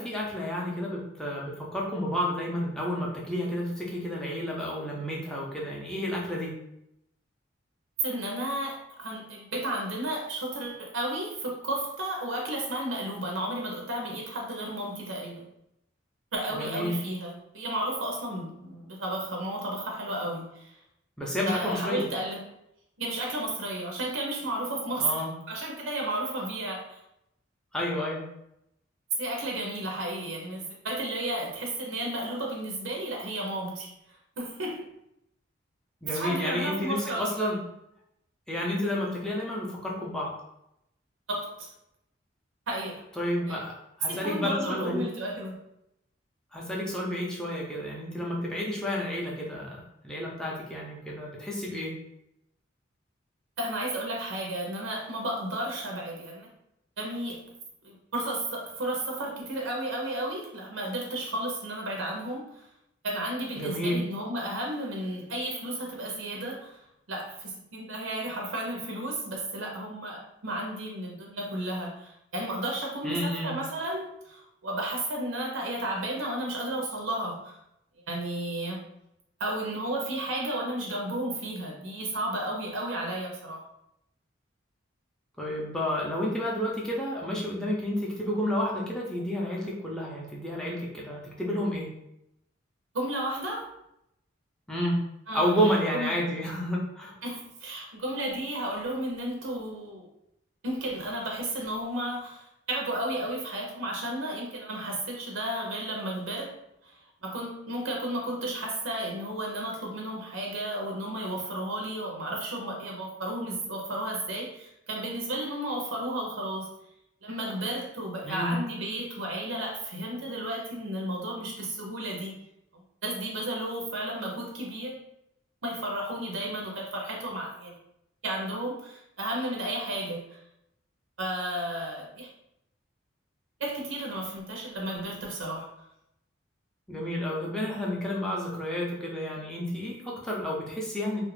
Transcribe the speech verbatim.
في أكلة يعني كده بت بتفكّركم ببعض دايمًا أول ما بتاكليها كده تفتكري كده العيلة بقى ولمّتها وكده، يعني إيه الأكلة دي؟ إن أنا عن البيت عندنا شاطر أوي في الكفتة وأكلة اسمها المقلوبة، أنا عمري ما دُقتها من إيد حد غير مامتي تقريبًا، شاطرة أوي، أوي جميل. فيها، هي معروفة أصلًا بطبخها، ماما طبخها حلو أوي، بس هي مش أكلة فحاولت مصرية. أقلدها. هي مش أكلة مصرية، عشان كده مش معروفة في مصر، آه. عشان كده هي معروفة بيها. أيوه، أيوه. بس هي أكلة جميلة حقيقي يعني من الذكريات اللي هي تحس إن هي المقلوبة بالنسبة لي، لأ هي مامتي. ما فيش حد جميل، يعني بيعملها أنتِ في نِفْسِك مصر أصلًا. أصلًا يعني أنتِ لمّا بتاكليها دايمًا بتفكّركم ببعض. بالضبط، حقيقة. طيب يعني هاسألِك نسيت بقى برضه سؤال الأم اللي غريب. بتبقى كده. هاسألِك سؤال بعيد شوية كده، يعني أنتِ لمّا بتبعدي شوية عن العيلة كده، العيلة بتاعتِك يعني وكده، بتحسّي بإيه؟ أنا عايزة أقول لك حاجة، إن أنا ما باقدرش أبعد، يعني أنا قدامي فرصة فرص سفر كتير أوي، أوي، أوي، لأ ما قدرتش خالص إن أنا أبعد عنهم، كان عندي بالنسبة لي جميل. إن هُم أهم من أي فلوس هتبقى زيادة، لأ في ستين داهية يعني حرفيًا الفلوس، بس لأ هُم أهم عندي من الدنيا كلّها، يعني ما أقدرش أكون إمم، مسافرة إمم. مثلًا وأبقى حاسة إن أنا ت هي تعبانة وأنا مش قادرة أوصل لها، يعني أو إن هو في حاجة وأنا مش جنبهم فيها، دي صعبة أوي، أوي عليَّ بصراحة. طيب لو أنتِ بقى دلوقتي كده ماشي قدّامِك إن أنتِ تكتبي جملة واحدة كده تهديها لعيلتِك كلّها، يعني تدّيها لعيلتِك كده، هتكتبي لهم إيه؟ جملة واحدة؟ إمم. أو آآ جُمل يعني الجم عادي. الجملة دي هاقول لهم إن أنتم يمكن أنا باحس إن هُم تعبوا أوي، أوي في حياتهم عشاننا، يمكن أنا ما حسيتش ده غير لمّا كبرت، ما كنت ممكن أكون ما كنتش حاسة إن هو إن أنا أطلب منهم حاجة وإن هُم يوفّروها لي، وما أعرفش هُم ي وفّروهم إز وفّروها إزاي، كان بالنسبة لي إن هُم وفّروها وخلاص. لمّا كبرت وبقى إمم. عندي بيت وعيلة، لأ فهمت دلوقتي إن الموضوع مش بالسهولة دي، هم الناس دي بذلوا فعلًا مجهود كبير هُم يفرّحوني دايمًا وكانت فرحتهم ع يعني عندهم أهم من أي حاجة، فدي حاجات كتير أنا ما فهمتهاش إلّا لمّا كبرت بصراحة. جميل أوي. طب بما إن إحنا بنتكلّم بقى على الذكريات وكده يعني، أنتِ إيه أكتر أو بتحسّي يعني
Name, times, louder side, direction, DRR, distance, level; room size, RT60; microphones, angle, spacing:
voice 1, 0.0-6.5 16.6-16.9 21.2-22.1 25.0-25.3 27.7-28.2 36.0-37.6 38.5-40.3 43.2-43.7 44.0-45.0 46.5-51.9 63.6-64.0 73.0-73.5 85.4-91.9 94.7-95.0 95.3-97.2 118.2-118.5 136.9-141.2, equal, 5° left, -4 dB, 0.4 m, -30 dB
voice 2, 8.0-15.5 16.3-20.8 21.5-22.4 23.0-25.1 25.5-27.0 29.2-33.9 34.4-34.9 36.1-37.6 41.3-41.7 42.7-43.0 43.5-43.6 44.1-45.6 53.6-56.5 57.0-57.4 57.8-62.7 63.0-66.8 67.1-77.6 78.1-78.8 79.4-83.6 92.9-93.7 95.3-96.2 97.2-100.1 100.6-106.5 106.8-116.7 117.2-122.3 123.0-125.0 125.6-127.8 128.2-130.4 131.2-132.3 133.6-135.7, right 1 dB, 85° right, -1 dB, 0.6 m, -33 dB
2.4 x 2.0 x 3.1 m, 0.82 s
head